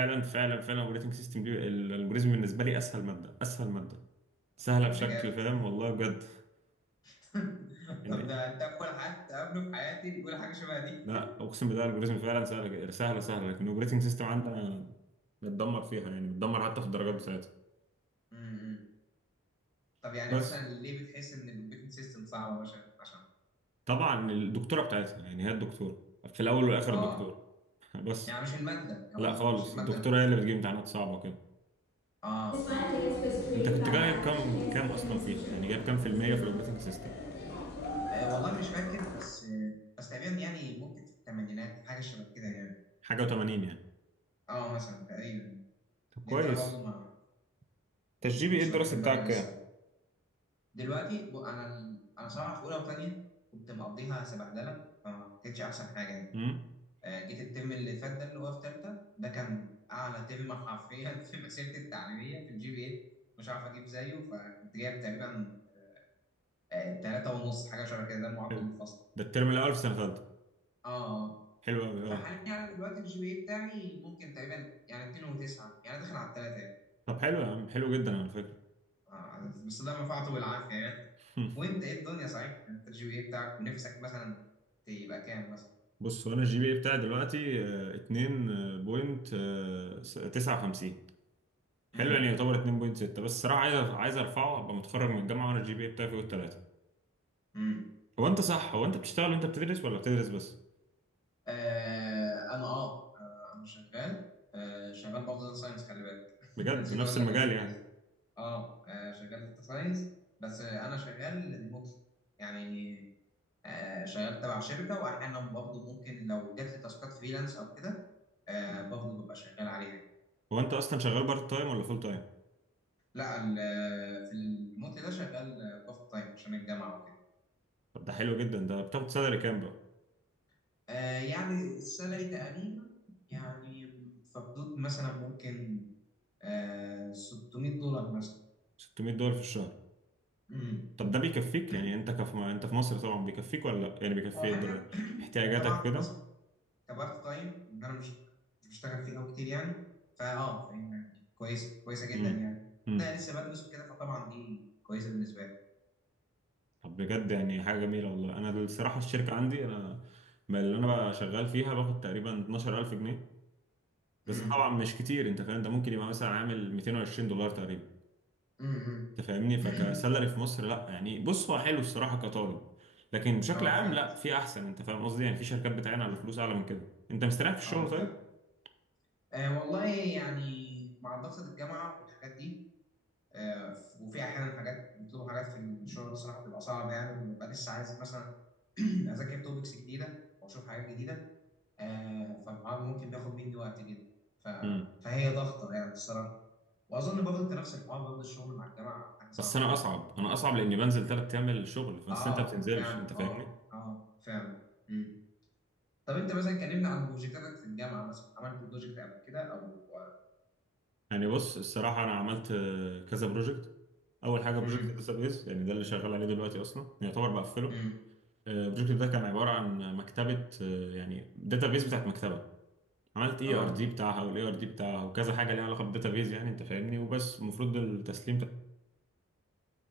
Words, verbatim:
فعلا فعلا فعلا الاوبريتنج سيستم دي الالجوريزم بالنسبه لي اسهل ماده، اسهل ماده، سهله طب بشكل، بجد. فاهم والله بجد. طب يعني ده انت اول حد تقابله في حياتي يقول حاجه شبه دي. لا اقسم بالله الالجوريزم فعلا سهله سهله سهله، لكن الاوبريتنج سيستم عندنا بتدمر فيها، يعني بتدمر حتى في الدرجات بتاعتها. امم طب يعني بس مثلا ليه بتحس ان الاوبريتنج سيستم صعبه مثلا عشان. طبعا الدكتوره بتاعتها، يعني هي الدكتوره في الاول والاخر اه الدكتوره. بس يعني مش الماده، يعني لا قصدك مش خالص، الماده الدكتوره هي اللي نفسها. بتجيب امتحانات صعبه كده. اه It's fine to get انت specifically كنت جايب about كام كام اصلا instruction فيها، يعني جايب كام في المية في الاوبريتنج سيستم؟ آه، والله مش فاكر، بس آه، بس تقريبا يعني ممكن في الثمانينات حاجه شبه كده يعني. حاجه و80 يعني. اه مثلا تقريبا. طب لان انا برضه كويس. ما انت الجي بي ايه مش فاكر الدراسي بتاعك كويس. كام؟ دلوقتي ب- انا ال- انا صراحه في اولى وثانيه كنت مقضيها سبهلله، فما كانتش احسن حاجه يعني. امم آه، جيت الترم اللي فات ده اللي هو في ثالثه، ده كان اعلى ترم حرفيا في مسيرتي التعليميه في الجي بي اي. مش عارف اجيب زيه، فكنت جايب تقريبا آه، تلاتة ونص حاجه شبه كده، ده المعدل حلو. الفصل. ده الترم الاول في سنه ثالثه. اه اه. حلو قوي اه. فحاليا يعني دلوقتي الجي بي اي بتاعي ممكن تقريبا يعني اتنين وتسعة، يعني داخل على الثلاثه يعني. طب حلو يا عم، حلو جدا على فكره. آه بس ده رفعته بالعافيه يعني. وانت ايه الدنيا صحيح؟ انت الجي بي اي بتاعك ونفسك مثلا تبقى كام مثلا؟ بص هو انا الجي بي اي بتاعي دلوقتي آه، اتنين بوينت تسعة وخمسين. حلو، يعني امم يعتبر اتنين فاصلة ستة، بس الصراحه عايز عايز ارفعه، ابقى متخرج من الجامعه وانا الجي بي اي بتاعي فوق الثلاثه. امم هو انت صح، هو انت بتشتغل وانت بتدرس ولا بتدرس بس؟ آه انا اه آه، انا شغال. آه شغال برضه داتا ساينس، خلي بالك. بجد نسيت نفس اقول لك المجال الحته دي. يعني؟ اه آه، شغال داتا ساينس. بس آه انا شغال ريموتلي يعني. آه شغال تبع شركه، واحيانا برضه ممكن لو جات لي تاسكات فريلانس او كده آه برضه ببقى شغال عليها يعني. هو انت اصلا شغال بارت تايم ولا فول تايم؟ لا ال- في الريموتلي ده شغال بارت تايم عشان الجامعه وكده. طب ده حلو جدا، ده بتاخد سالري كام بقى؟ آه يعني السالري تقريبا يعني في حدود مثلا ممكن آه ستمية دولار مثلا. ستمية دولار في الشهر؟ امم طب ده بيكفيك يعني، انت كف... انت في مصر طبعا بيكفيك ولا لا، يعني بيكفي هو انا يقدر احتياجاتك طبعا كبس وكده؟ كبارت تايم ان انا مش مش بشتغل فيه او كتير يعني. فاه فهي يعني كويسه كويسه جدا امم يعني. انا امم لسه بدرس وكده، فطبعا دي كويسه بالنسبه لي. طب بجد يعني حاجه جميله والله. انا الصراحه الشركه عندي انا، ما اللي انا بقى شغال فيها باخد تقريبا اتناشر الف جنيه. بس ده امم طبعا مش كتير، انت فاهم، ده ممكن يبقى مثلا عامل ميتين وعشرين دولار تقريبا. امم انت فاهمني، فكسالري في مصر لا يعني، بص هو حلو الصراحه كطالب، لكن بشكل اه عام فاهم. لا في احسن، انت فاهم قصدي، يعني في شركات بتعين على فلوس اعلى من كده. انت مستريح في اه الشغل فاهم. طيب؟ آه والله يعني مع ضغطة الجامعة والحاجات دي. آه وفي أحيانا حاجات بيطلبوا حاجات في الشغل الصراحة بتبقى صعبة يعني، وببقى لسه عايز مثلا أذاكر توبكس جديدة وأشوف حاجات جديدة. آه فالحوار ممكن بياخد مني وقت جدا. ف... امم فهي ضغطة يعني الصراحة. وأظن برضه أنت نفس الحوار، برضه الشغل مع الجامعة حاجة بس صعبة انا جدا. اصعب، انا اصعب لاني بنزل ثلاث ايام الشغل، بس انت ما اه بتنزلش، فعلا انت اه فاهمني. اه فعلا. مم. طب أنت مثلا كلمنا عن بروجكتاتك في الجامعة، مثلا عملت بروجكت قبل كده أو. يعني بص الصراحه انا عملت آه، كذا بروجكت. اول حاجه بروجكت مم. داتابيز، يعني ده اللي شغال عليه دلوقتي اصلا، يعتبر بقفله. مم. آه، البروجكت ده كان عباره عن مكتبه، آه، يعني داتابيز بتاعت مكتبه. عملت اي ار اه دي بتاعها والاي ار دي بتاعها وكذا حاجه ليها علاقه بالداتابيز، يعني انت فاهمني، وبس المفروض التسليم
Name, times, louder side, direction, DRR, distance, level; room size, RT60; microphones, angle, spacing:
voice 1, 0.0-4.0 4.6-6.4 8.0-8.3 11.0-14.9 15.4-17.5 20.3-20.6 23.9-26.0 26.2-27.3 27.9-28.3 29.2-31.4 33.5-37.2 43.0-43.8 46.2-46.7 48.2-49.5 56.3-56.7 68.5-68.7 69.2-70.2 71.7-72.2 77.1-78.5 81.4-81.6 86.0-91.0 91.9-96.6 98.2-100.5 106.6-107.7 120.5-122.3 127.9-129.7 139.0-139.7 141.0-144.8 145.3-146.1 152.1-152.4 152.9-153.0 156.8-163.3 164.3-167.9 169.3-172.7 173.1-178.1 194.6-194.9 199.4-203.5 211.1-213.7 214.2-217.7 218.5-222.4 223.2-228.5, right 3 dB, 30° right, 10 dB, 0.4 m, -32 dB
voice 2, 4.9-5.3 7.0-11.3 17.0-17.2 18.3-18.8 20.0-23.2 26.9-27.2 28.3-30.0 32.2-32.9 33.2-33.4 38.1-40.9 41.3-42.7 44.5-45.6 46.2-47.1 48.2-49.5 50.7-53.1 53.5-54.7 55.0-56.2 57.0-63.0 63.4-65.9 66.7-68.9 70.8-71.3 72.1-76.7 79.1-80.9 81.6-84.3 84.9-85.6 91.9-92.2 97.5-97.9 101.5-104.2 104.5-106.2 106.6-107.7 108.4-110.0 110.4-111.9 112.4-113.1 113.6-118.0 118.5-120.0 123.1-127.0 130.9-132.9 133.3-135.9 136.4-138.3 140.5-140.8 141.7-141.8 144.3-146.1 146.9-148.1 148.6-149.7 150.2-152.6 153.0-154.6 154.9-155.5 164.3-164.5 168.6-169.1 169.6-170.0 173.5-174.0 176.1-176.2 177.7-178.1 179.3-182.5 183.3-188.3 188.8-190.1 190.4-191.2 191.8-194.0 194.4-194.8 195.0-196.3 196.9-199.7 202.1-202.5 202.7-203.4 203.7-204.5 204.9-205.1 206.1-210.1 214.6-214.9 217.7-218.0 223.5-223.7, equal, 15° left, 0 dB, 1.3 m, -39 dB
sound 1, 32.5-39.2, left 2 dB, 45° left, 1.0 m, -36 dB
6.2 x 4.1 x 5.7 m, 0.93 s
head